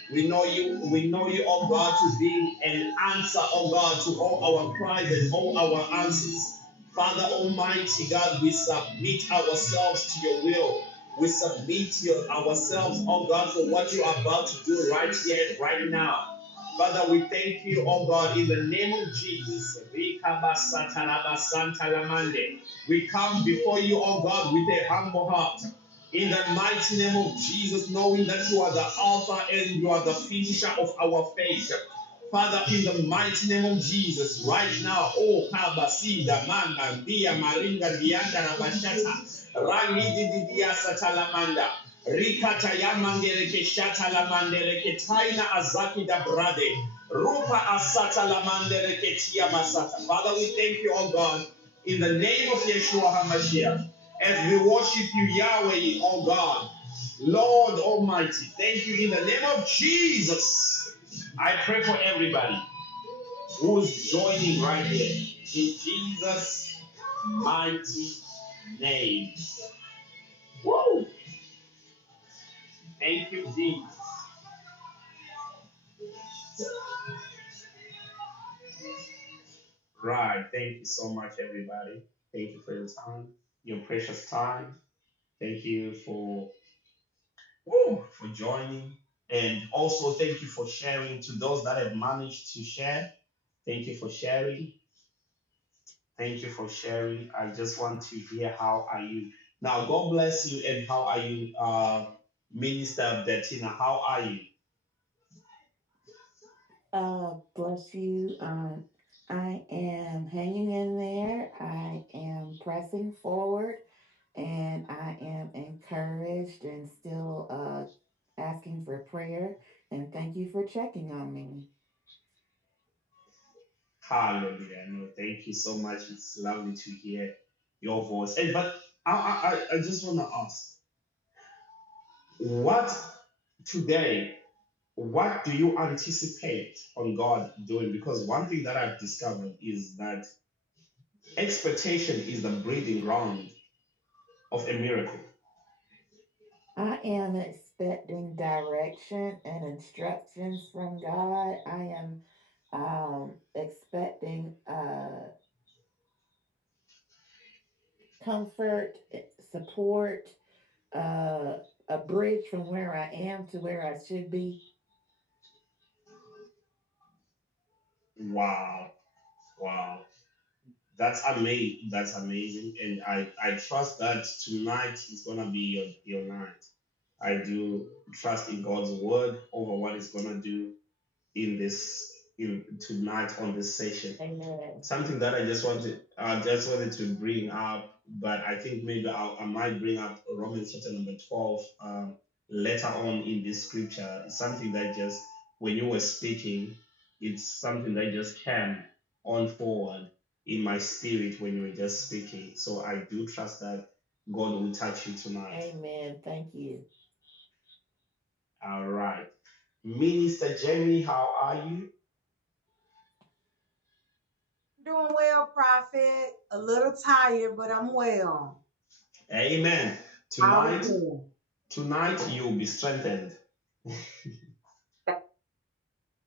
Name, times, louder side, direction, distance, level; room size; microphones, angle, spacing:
voice 1, 0.0-51.5 51.8-71.6 72.3-75.6 76.0-79.6 80.0-82.0 82.3-83.3 83.6-84.7 85.4-86.5 87.7-88.9 89.3-93.1 93.7-94.7 96.2-99.3 99.6-102.2 102.5-104.5 106.1-106.2 124.0-127.3 127.8-130.7 131.4-131.8 132.4-133.2 133.7-134.4 135.0-140.3 141.2-143.5 144.5-145.3 150.5-150.6 166.1-166.5 168.2-168.9 169.6-170.0 171.0-176.5 177.2-180.7 181.3-184.2 184.8-192.1 192.5-196.7 197.2-198.9 199.2-200.0 200.5-203.8 204.3-205.7 208.6-209.2 209.8-211.9 219.3-221.0 221.7-223.4 223.8-224.4, left 2 dB, 15° left, 0.9 m, -28 dB
voice 2, 106.9-108.8 109.3-114.1 114.3-117.9 118.4-121.6 146.8-152.2 152.7-155.3 158.2-159.2 159.5-160.2 160.9-161.6 161.9-164.6 184.2-184.8 205.5-206.8, equal, 20° right, 0.5 m, -34 dB
voice 3, 214.9-218.5 220.4-221.2 225.1-225.2, right 3 dB, 60° right, 0.6 m, -25 dB
3.1 x 2.7 x 2.5 m
head